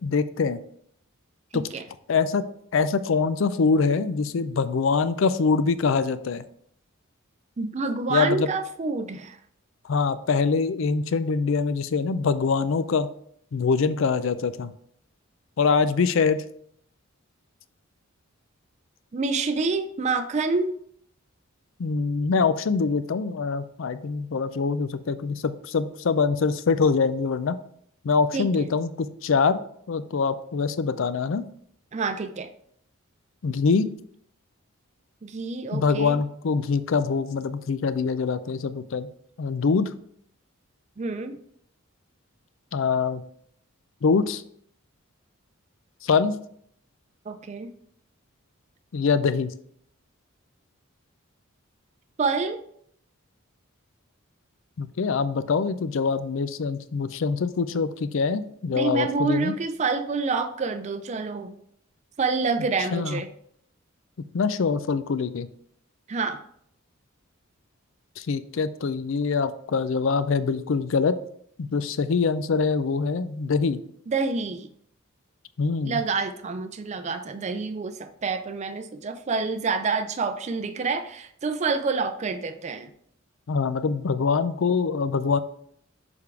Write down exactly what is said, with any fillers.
देखते हैं। तो ठीक है। ऐसा ऐसा कौन सा फूड है जिसे भगवान का फूड भी कहा जाता है? या भगवान का मतलब, फूड। हाँ, पहले एंशंट इंडिया में जिसे है ना भगवानों का भोजन कहा जाता था, और आज भी शायद। मिश्री, माखन। हम्म, मैं ऑप्शन दे देता हूँ। आई थिंक थोड़ा क्लोज हो सकता है, क्योंकि सब सब सब आंसर्स फिट हो जाएंगे वरना। मैं ऑप्शन ठीक है। देता हूँ कुछ चार, तो आप वैसे बताना है ना। हाँ ठीक है। घी। घी। ओके। भगवान को घी का भोग, मतलब घी का दिया जलाते हैं, सब होता है। अ, दूध। हम्म। फ्रूट्स, फल, ओके। या दही। फल। ओके, आप बताओ। ये तो जवाब मेरे से मुझसे आंसर पूछ रहे हो, आपकी क्या है? नहीं, जवाब मैं आपको बोल रही देना हूँ कि है। फल को लॉक कर दो, चलो। फल लग रहा है अच्छा, मुझे। इतना श्योर फल को लेके? हाँ। ठीक है, तो ये आपका जवाब है बिल्कुल गलत। जो सही आंसर है वो है दही। दही। हम्म। लगा था, मुझे लगा था दही हो सकता है, पर मैंने सोचा फल ज्यादा अच्छा ऑप्शन दिख रहा है, तो फल को लॉक कर देते हैं। हाँ, मतलब भगवान को, भगवान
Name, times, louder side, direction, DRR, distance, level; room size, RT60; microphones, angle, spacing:
voice 1, 0.0-0.6 1.5-1.6 2.1-2.4 2.7-6.4 8.1-8.5 9.8-13.1 13.5-14.7 15.6-16.4 21.8-27.6 28.0-29.6 29.9-31.4 33.4-33.9 35.7-39.1 39.4-39.9 42.7-43.2 44.0-44.4 46.0-46.3 48.9-49.5 54.8-59.5 62.9-63.2 64.3-65.5 68.2-71.2 71.6-73.8 75.6-76.0 83.5-85.4, left 5 dB, 60° left, 13 dB, 0.4 m, -24 dB
voice 2, 1.5-1.8 7.6-9.4 19.1-20.7 28.3-28.7 31.9-32.5 35.2-36.2 41.0-41.4 47.3-47.7 52.2-52.6 58.7-61.6 62.2-63.3 66.1-66.4 74.1-74.7 75.8-82.9, right 4 dB, 30° right, 8 dB, 0.4 m, -27 dB
6.8 x 3.5 x 4.7 m, 0.67 s
head